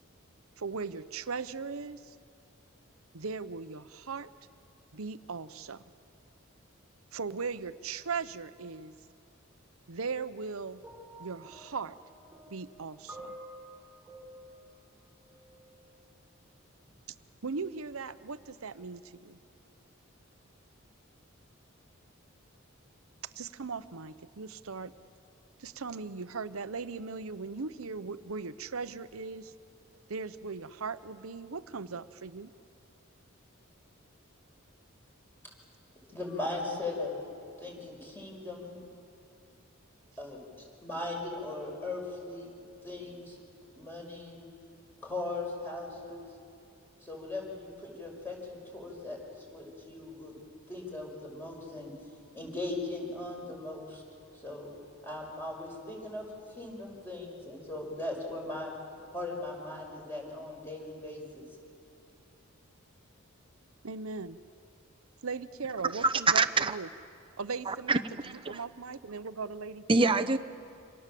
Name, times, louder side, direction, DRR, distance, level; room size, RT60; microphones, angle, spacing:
voice 1, 0.6-2.1 3.1-4.3 4.9-5.8 7.1-8.9 9.9-10.8 11.2-12.0 12.5-13.3 17.4-19.4 23.4-24.9 25.6-29.5 30.1-32.5 63.8-64.4 65.2-66.9 67.4-68.0 68.5-70.1, right 4 dB, 90° right, 13 dB, 0.9 m, -38 dB
sound 1, 10.8-15.9 16.8-17.0, right 1 dB, 5° right, 5.1 m, -50 dB
voice 2, 36.1-37.2 37.6-38.8 40.2-40.5 40.8-42.5 42.8-43.4 43.8-44.5 45.0-46.3 47.0-50.3 50.7-51.9 52.3-54.0 54.4-54.7 55.0-56.3 56.6-58.7 59.1-61.4, left 2 dB, 10° left, -1 dB, 5.9 m, -38 dB
voice 3, 65.9-66.8 67.6-68.6 69.9-70.4, right 3 dB, 25° right, 8 dB, 0.8 m, -26 dB
28.0 x 27.0 x 7.7 m, 2.5 s
head